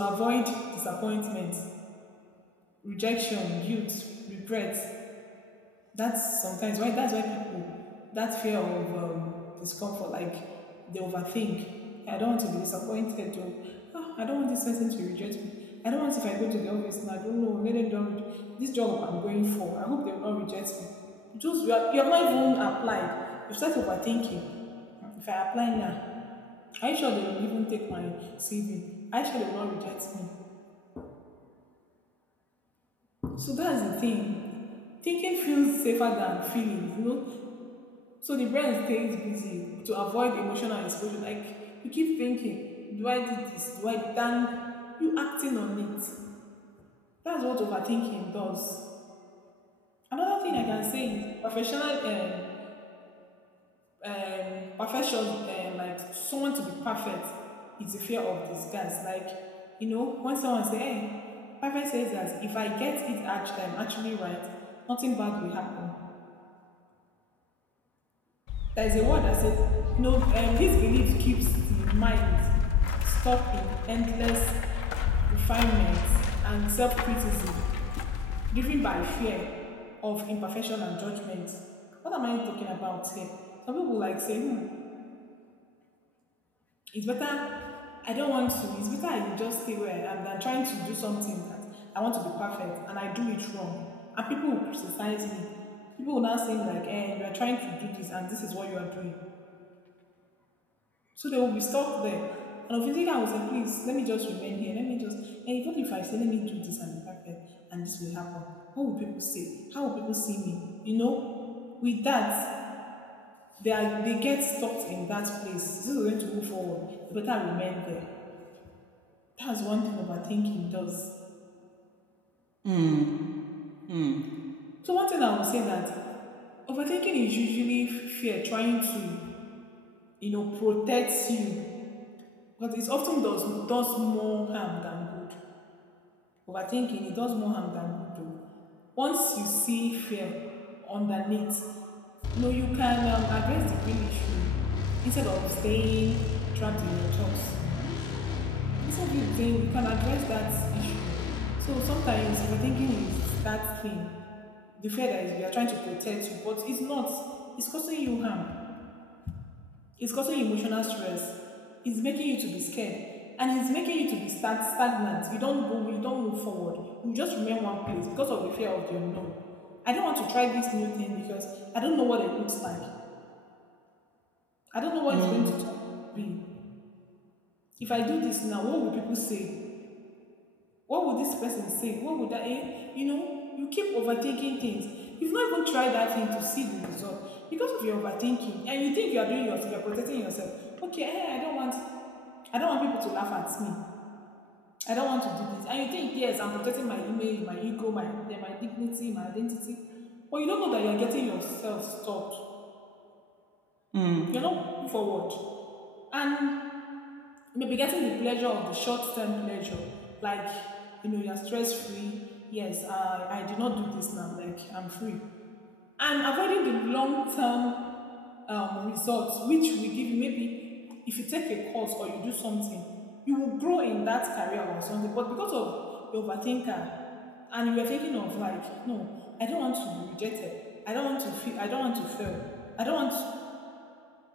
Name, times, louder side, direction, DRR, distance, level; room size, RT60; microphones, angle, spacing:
voice 1, 0.0-1.7 2.8-4.9 5.9-7.8 8.1-10.5 10.9-11.7 12.1-20.9 21.3-24.5 25.0-26.0 26.7-30.3 31.0-31.1 33.2-34.5 35.0-37.4 38.2-41.6 41.8-44.7 45.0-46.1 47.2-48.8 50.1-52.5 54.0-57.3 57.8-59.4 59.8-61.2 61.6-64.5 64.9-66.1 68.8-69.6 69.8-72.5 72.9-74.8 75.3-76.2 76.4-78.0 78.3-79.6 80.0-81.6 82.0-83.4 83.7-84.8 86.9-87.7 88.0-95.5 96.0-99.1 101.2-107.4 107.7-111.4 111.8-112.5 113.6-118.1 119.4-121.1 124.8-126.0 126.7-129.3 130.2-131.7 132.6-135.4 136.5-138.4 139.0-140.5 140.8-141.9 142.3-144.6 145.0-147.6 148.8-151.3 151.6-154.2 154.8-157.3 157.6-158.6 159.3-159.4 160.0-161.4 161.8-163.1 163.4-169.4 169.8-172.9 174.7-175.6 176.1-176.6 177.8-179.6 180.9-191.9 192.5-193.9 194.8-199.8 200.3-202.4 204.3-204.6 204.8-205.5 206.1-206.7 207.5-210.7 211.0-212.2 212.5-215.3 216.0-217.9 218.5-220.7 221.1-222.8 223.3-225.9 226.1-227.0 227.5-230.6 230.9-232.5 232.8-233.2, left 2 dB, 10° left, 3 dB, 1.2 m, -30 dB
voice 2, 50.5-50.9 68.9-69.2 122.6-123.1 123.9-124.2 175.1-175.5 203.9-204.3, right 5 dB, 25° right, 4 dB, 1.2 m, -28 dB
sound 1, 68.5-79.3, left 7 dB, 55° left, 1.2 m, -27 dB
sound 2, 142.2-153.4, left 6 dB, 30° left, 1.6 m, -31 dB
19.5 x 12.5 x 3.8 m, 2.8 s
supercardioid pair, 120°, 15 cm